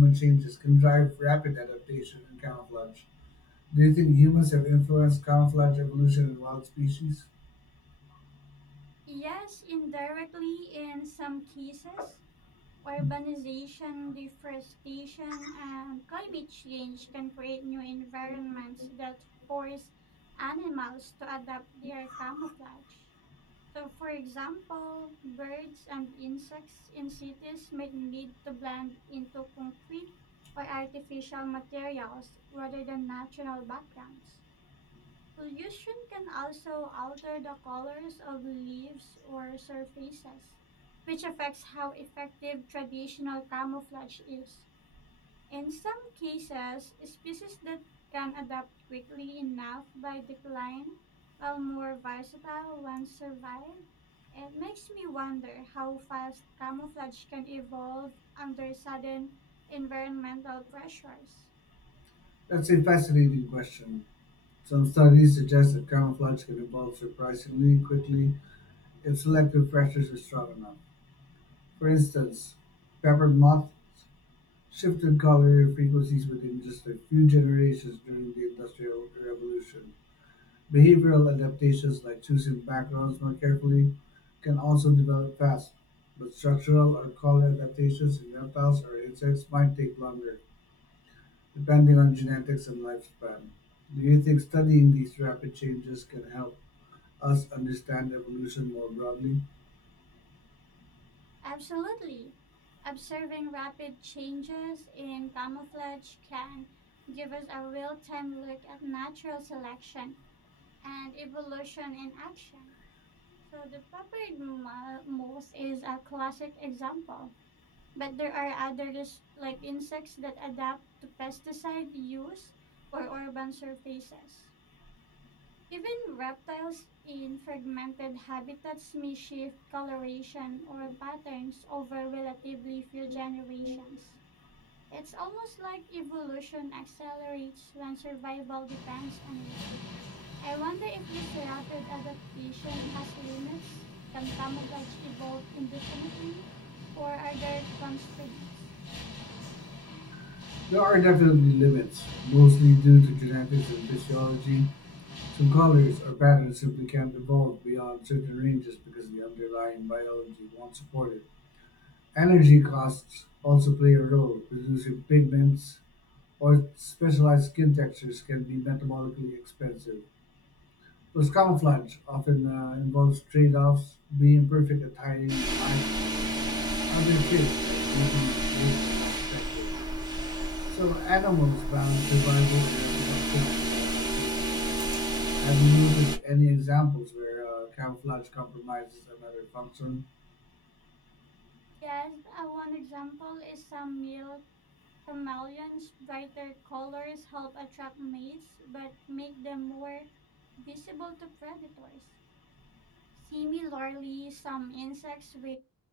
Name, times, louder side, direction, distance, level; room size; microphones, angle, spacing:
voice 1, 0.0-2.9 3.7-7.1 12.0-12.1 13.0-13.1 18.2-18.4 18.8-18.9 22.1-22.3 62.5-64.0 64.7-68.4 69.0-70.7 71.8-72.5 73.0-73.7 74.7-79.9 80.7-83.9 84.4-85.7 86.2-90.4 91.6-93.5 93.9-96.5 97.2-99.4 130.8-130.9 133.0-133.2 133.6-133.8 150.1-150.3 150.7-154.7 155.4-161.2 162.1-165.8 166.4-170.0 171.1-176.1 176.9-179.7 180.7-184.3 185.4-188.8 189.2-190.0, left 3 dB, 55° left, 1.0 m, -24 dB
voice 2, 9.1-12.2 12.8-19.2 19.5-19.9 20.3-23.1 23.7-30.1 30.6-34.4 35.4-40.5 41.1-44.6 45.5-47.8 48.1-48.6 48.9-50.9 51.4-53.8 54.3-59.3 59.7-61.5 101.4-102.3 102.8-106.7 107.1-110.1 110.8-112.7 113.5-117.3 118.0-120.8 121.2-122.5 122.9-124.5 125.7-134.1 134.9-139.6 140.4-143.8 144.1-146.4 146.9-148.7 191.8-194.4 195.1-200.0 200.6-202.0 203.3-205.6, right 4 dB, 75° right, 1.0 m, -40 dB
sound 1, 138.7-156.1, left 2 dB, 35° left, 1.1 m, -43 dB
sound 2, 175.3-186.2, right 1 dB, 10° right, 0.7 m, -30 dB
2.8 x 2.3 x 2.3 m
wide cardioid pair, 55°, 43 cm